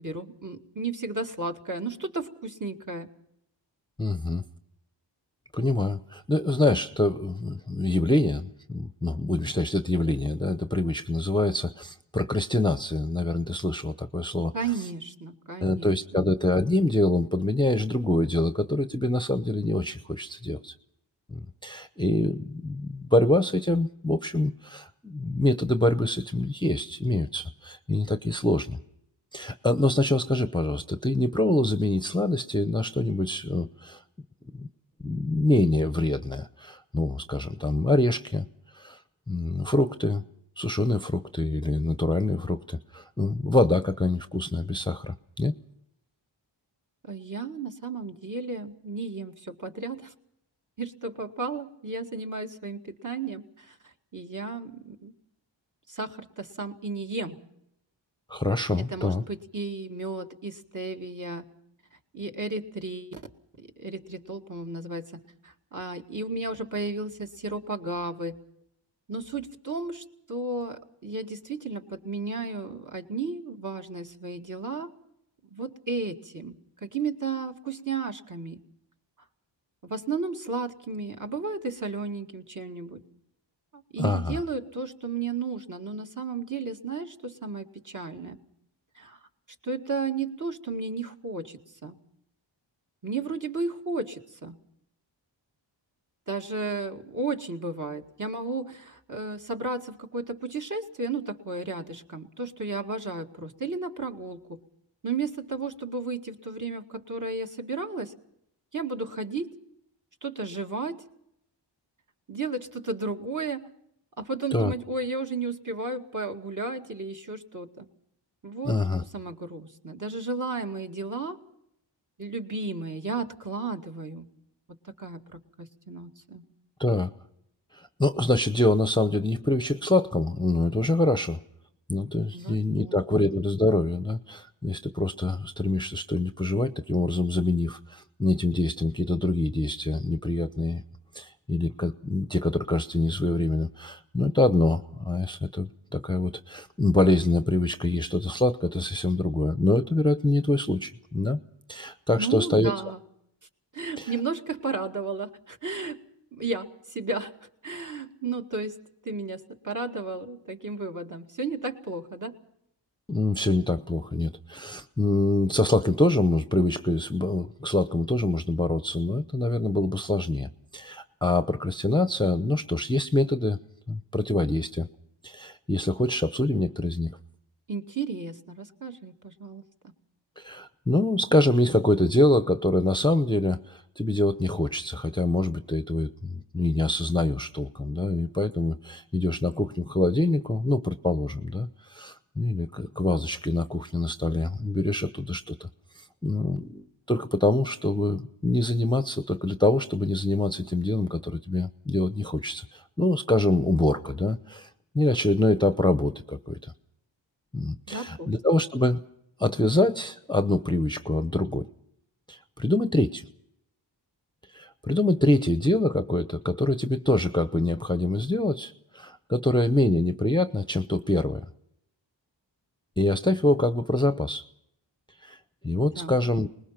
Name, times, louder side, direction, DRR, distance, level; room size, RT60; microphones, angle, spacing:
voice 1, 0.0-3.1 14.5-16.3 47.0-50.1 50.8-53.8 54.1-55.1 55.9-57.3 58.9-61.5 62.1-63.2 63.6-65.0 65.4-68.3 69.1-74.9 75.5-76.6 76.8-78.6 79.8-83.0 83.7-88.4 89.0-89.2 89.6-92.0 93.0-94.6 96.3-104.6 105.0-108.1 108.7-109.5 110.2-111.0 112.3-113.7 114.2-117.9 118.4-118.7 119.1-121.4 122.2-124.3 125.0-126.4 132.3-133.2 152.2-153.0 153.7-156.0 156.3-157.3 157.6-158.8 159.0-162.4 177.7-179.9 207.9-208.3 226.0-226.3, right 3 dB, 40° right, 3 dB, 2.2 m, -33 dB
voice 2, 4.0-4.4 5.5-14.5 15.6-20.7 21.3-28.8 29.3-34.0 34.6-34.7 35.0-38.5 38.7-39.0 39.3-40.2 40.6-45.5 58.3-59.2 84.0-84.4 114.5-114.7 118.6-119.0 126.8-127.1 127.7-131.4 131.9-140.8 141.1-151.4 151.7-152.7 154.0-154.1 163.1-173.6 173.9-174.9 175.2-177.2 180.4-195.7 196.0-204.7 204.9-206.7 207.5-209.0 209.4-211.7 212.3-213.2 214.5-221.5 223.0-224.4 225.2-225.4 225.6-226.5, left 2 dB, 10° left, 9 dB, 0.8 m, -25 dB
25.0 x 21.0 x 5.9 m, 0.75 s
wide cardioid pair, 105°, 46 cm